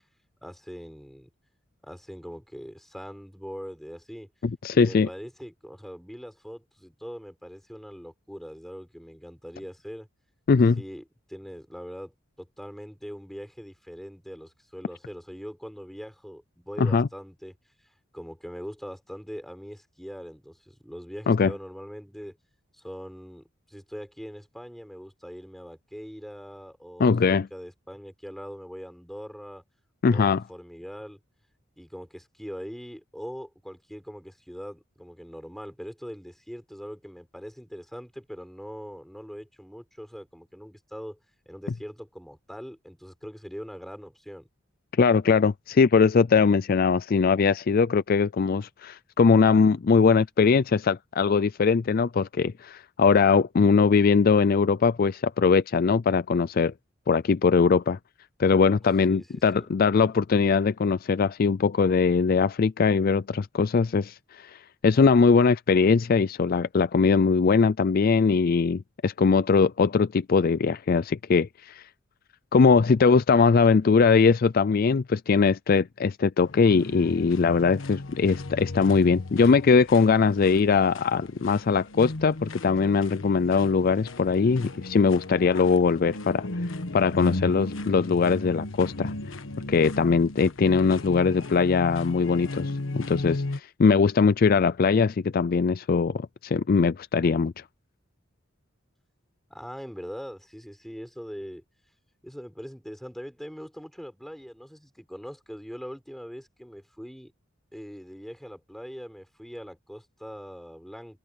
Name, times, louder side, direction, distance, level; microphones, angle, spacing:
voice 1, 0.4-1.3 1.8-4.3 4.7-10.1 10.8-12.1 12.4-17.5 18.1-22.4 22.7-29.6 30.1-31.2 31.8-41.2 41.5-44.5 59.1-59.7 99.5-101.6 102.2-107.3 107.7-111.2, equal, ahead, 6.3 m, -42 dB
voice 2, 4.6-5.1 10.5-10.8 16.8-17.1 21.3-21.5 27.0-27.5 30.0-30.4 45.0-56.7 57.1-58.0 58.4-64.6 64.8-71.8 72.5-86.5 86.9-89.1 89.7-97.5, left 5 dB, 45° left, 0.4 m, -21 dB
sound 1, 76.4-93.6, left 2 dB, 85° left, 1.3 m, -36 dB
head